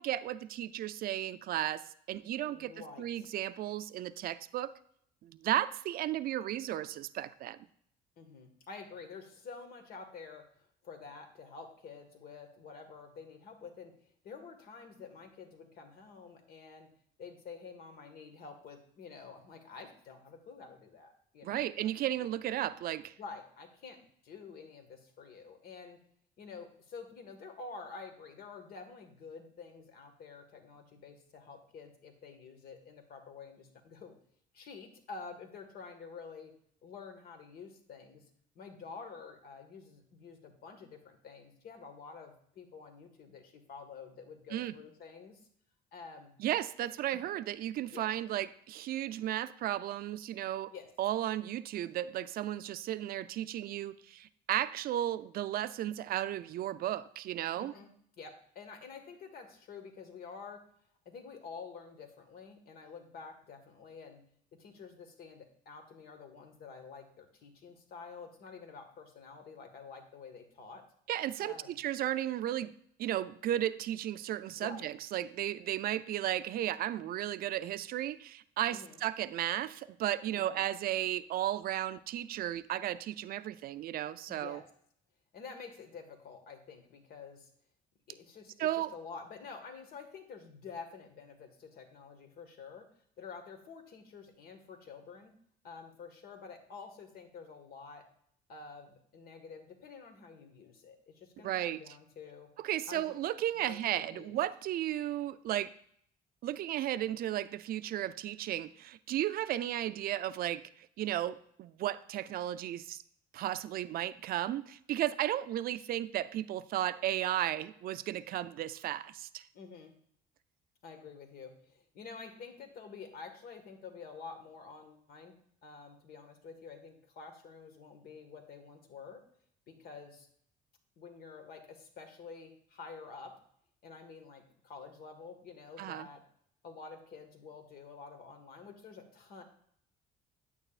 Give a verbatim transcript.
get what the teachers say in class and you don't get the three Right. examples in the textbook, that's the end of your resources back then. Mhm. I agree. There's so much out there for that to help kids with whatever they need help with. And there were times that my kids would come home and they'd say, "Hey, mom, I need help with," you know, I'm like, I don't have a clue how to do that, you know? Right, and you can't even look it up, like Right. I can't do any of this for you. And, you know, so, you know, there are, I agree, there are definitely good things out there, technology based, to help kids if they use it in the proper way and just don't go cheat uh, if they're trying to really learn how to use things. My daughter uh, uses used a bunch of different things. She had a lot of people on YouTube that she followed that would go Mm. through things. Um, Yes, that's what I heard, that you can yeah. find, like, huge math problems, you know, Yes. all on YouTube that, like, someone's just sitting there teaching you actual the lessons out of your book, you know? Mhm. Yep, and I and I think that that's true because we are I think we all learn differently, and I look back definitely, and the teachers that stand out to me are the ones that I like their teaching style. It's not even about personality, like, I like the way they taught. Yeah, and some Um teachers aren't even really, you know, good at teaching certain Right. subjects. Like they they might be like, "Hey, I'm really good at history. I Mhm. suck at math, but, you know, Mhm. as a all-round teacher, I gotta teach 'em everything," you know? So Yes, and that makes it difficult, I think, because I it's just it's just a So lot. But no, I mean, so I think there's definite benefits to technology for sure that are out there for teachers and for children, um, for sure, but I also think there's a lot of negative depending on how you use it. It's just gonna come Right. down to Okay, how so you looking what you wanna ahead, use. what do you like looking ahead into, like, the future of teaching, do you have any idea of, like, you know, what technologies possibly might come? Because I don't really think that people thought AI was gonna come this fast. Mhm. I agree with you. You know, I think that there'll be actually, I think there'll be a lot more online, um, to be honest with you. I think classrooms won't be what they once were because when you're, like, especially higher up, and I mean, like, college level, you know, Uh-huh. that a lot of kids will do a lot of online, which there's a ton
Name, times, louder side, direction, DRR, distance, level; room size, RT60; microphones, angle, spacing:
voice 1, 0.0-2.7 3.0-4.7 5.2-7.6 21.4-23.1 44.5-44.7 46.4-50.7 51.0-57.7 71.1-72.7 73.0-84.6 88.6-88.9 101.4-101.8 102.6-105.7 106.4-113.0 113.3-119.5 135.8-136.1, right 12 dB, 60° right, 14 dB, 0.4 m, -34 dB
voice 2, 2.4-3.3 8.2-13.9 14.2-16.9 17.2-21.9 22.2-22.3 23.2-26.0 26.4-34.1 34.5-36.5 36.8-38.2 38.5-45.4 45.9-46.3 47.1-47.2 47.9-48.1 50.7-50.9 57.5-57.9 58.2-60.7 61.0-64.2 64.5-70.8 71.4-71.8 74.5-74.9 78.7-79.0 80.3-80.6 84.3-84.7 85.3-87.5 88.1-92.9 93.2-95.3 95.6-98.1 98.5-102.5 102.9-103.2 103.6-104.4 119.5-119.9 120.8-125.3 125.6-129.2 129.7-130.3 131.0-133.4 133.8-136.2 136.6-139.4, left 5 dB, 65° left, 6 dB, 1.6 m, -49 dB
9.5 x 8.8 x 2.4 m, 0.65 s
cardioid pair, 110°, 17 cm